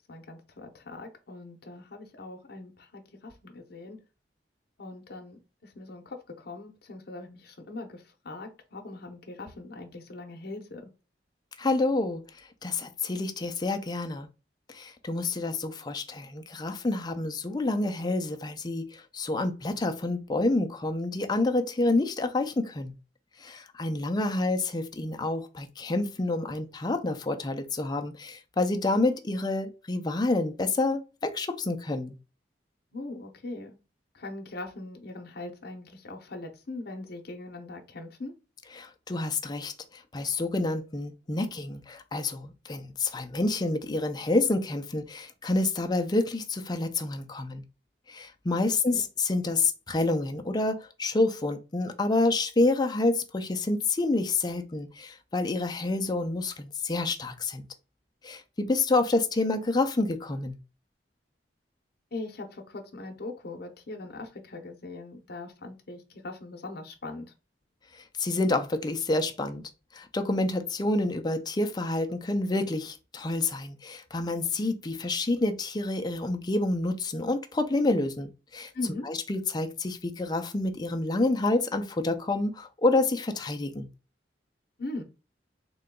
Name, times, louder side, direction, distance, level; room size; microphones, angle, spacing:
voice 1, 0.1-4.0 4.8-10.9 32.9-33.7 34.1-38.3 48.9-49.0 62.1-67.2 78.7-79.1 84.8-85.0, left 2 dB, 60° left, 0.7 m, -40 dB
voice 2, 11.6-12.2 12.6-14.3 14.7-22.9 23.4-32.1 38.8-47.6 48.1-57.6 58.2-60.6 68.2-69.6 69.9-78.7 79.1-83.9, left 2 dB, 25° left, 0.5 m, -28 dB
3.8 x 2.2 x 3.7 m
head